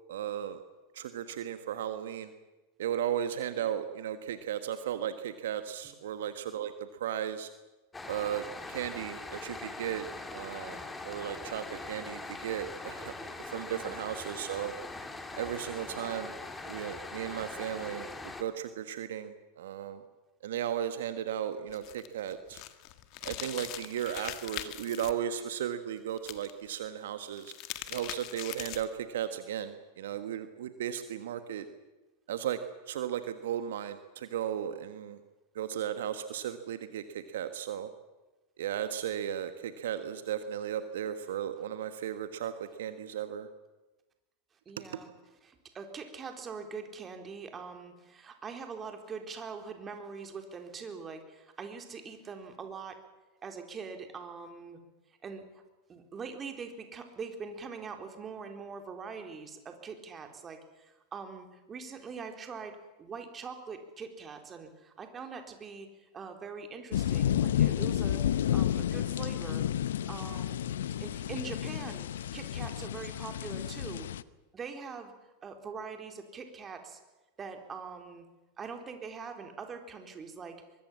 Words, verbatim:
uh, trick-or-treating for Halloween, they would always hand out, you know, Kit Kats. I felt like Kit Kats were like sort of like the prize uh, candy that you could get. Um, they were like chocolate candy you could get from different houses. So every single time, yeah, me and my family would go trick-or-treating, um, and they always handed out, you know, Kit Kats. I think like the year afterwards, we would always specifically go to like these certain houses in hopes that they would hand out Kit Kats again. You know, we would we'd basically mark it as like sort of like a gold mine to go and go to that house specifically to get Kit Kats. So yeah, I'd say uh, Kit Kat is definitely up there for one of my favorite chocolate candies ever. Yeah, uh, Kit Kats are a good candy. Um, I have a lot of good childhood memories with them too. Like I used to eat them a lot as a kid, um, and lately they've become they've been coming out with more and more varieties of Kit Kats. Like um, recently, I've tried white chocolate Kit Kats, and I found that to be uh, very interesting. Like it, it was a, um, a good flavor. Um, in, in Japan, Kit Kats are very popular too. They have uh, varieties of Kit Kats that um, I don't think they have in other countries. Like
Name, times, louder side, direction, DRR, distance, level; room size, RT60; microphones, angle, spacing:
voice 1, 0.1-0.6 0.9-2.3 2.8-7.5 8.0-10.0 10.3-13.1 13.4-14.7 15.4-16.3 16.7-20.0 20.4-22.6 23.2-27.5 27.9-31.6 32.3-32.6 32.9-35.2 35.5-37.9 38.6-43.5, right 10 dB, 70° right, 10 dB, 1.4 m, -35 dB
sound 1, 7.9-18.4, left 3 dB, 15° left, 3.0 m, -42 dB
sound 2, 21.7-25.1 26.2-26.8 27.3-29.0, left 15 dB, 50° left, 1.9 m, -41 dB
voice 2, 23.2-23.5 44.7-45.1 45.4-53.0 53.4-54.8 55.2-55.6 55.9-68.2 68.5-69.7 70.1-70.7 71.0-74.1 74.5-75.1 75.4-77.0 77.4-78.2 78.6-80.6, right 5 dB, 25° right, 5 dB, 4.0 m, -43 dB
sound 3, 66.9-74.2, left 11 dB, 70° left, 0.7 m, -31 dB
23.5 x 22.0 x 7.4 m, 1.1 s
hypercardioid pair, 90°, 0 cm